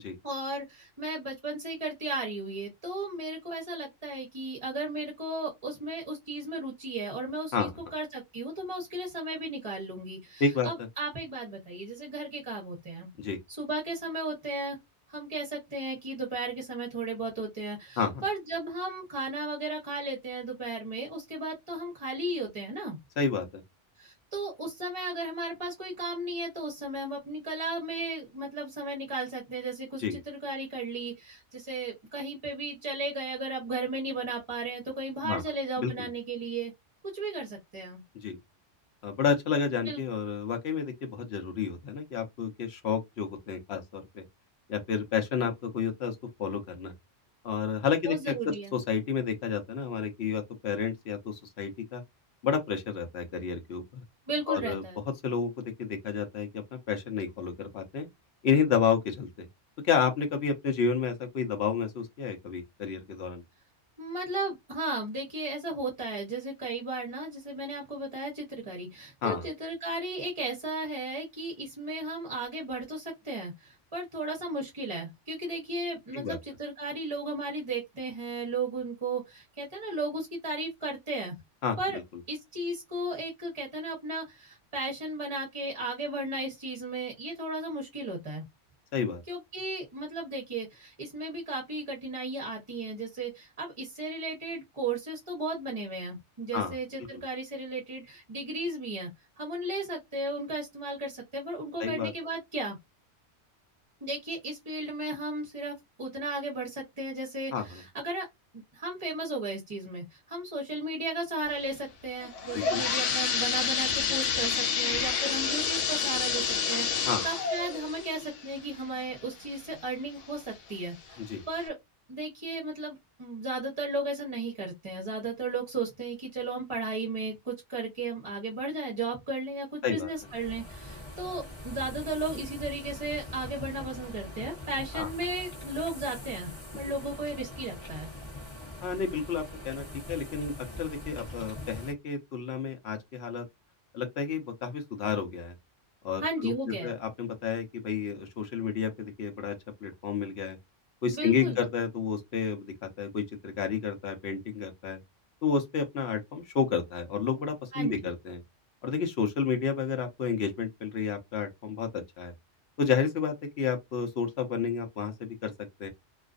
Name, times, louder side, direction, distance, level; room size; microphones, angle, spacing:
voice 1, 0.2-13.1 13.5-14.8 15.1-23.0 24.0-36.7 37.1-38.0 39.8-40.0 48.0-48.7 54.3-55.0 64.0-81.3 81.8-82.0 82.3-88.4 89.3-99.1 99.4-102.8 104.0-108.3 108.7-121.7 122.1-138.1 146.2-146.9 151.1-151.6 157.7-157.9, right 2 dB, 30° right, 0.6 m, -35 dB
voice 2, 23.2-23.6 30.0-30.2 35.2-35.4 35.8-36.1 38.2-38.4 39.0-44.2 44.7-46.9 47.4-52.0 52.4-54.0 54.5-54.8 55.2-58.1 58.4-59.5 59.8-63.4 69.2-69.5 76.1-76.4 81.6-82.0 88.9-89.2 96.5-96.7 97.1-97.2 101.8-102.1 107.5-107.8 112.5-112.8 117.0-117.3 121.3-121.4 129.8-130.1 134.9-135.1 138.8-140.5 140.8-143.4 143.9-145.5 146.0-149.5 149.8-150.6 151.0-155.0 155.4-158.4 158.8-162.3 162.8-165.5 165.8-165.9, left 6 dB, 65° left, 0.9 m, -30 dB
sound 1, 112.2-119.8 120.3-120.4 121.1-121.2 121.6-121.7, left 6 dB, 90° left, 1.0 m, -29 dB
sound 2, 130.0-141.9, left 1 dB, 30° left, 0.7 m, -43 dB
2.4 x 2.4 x 2.4 m
omnidirectional pair, 1.2 m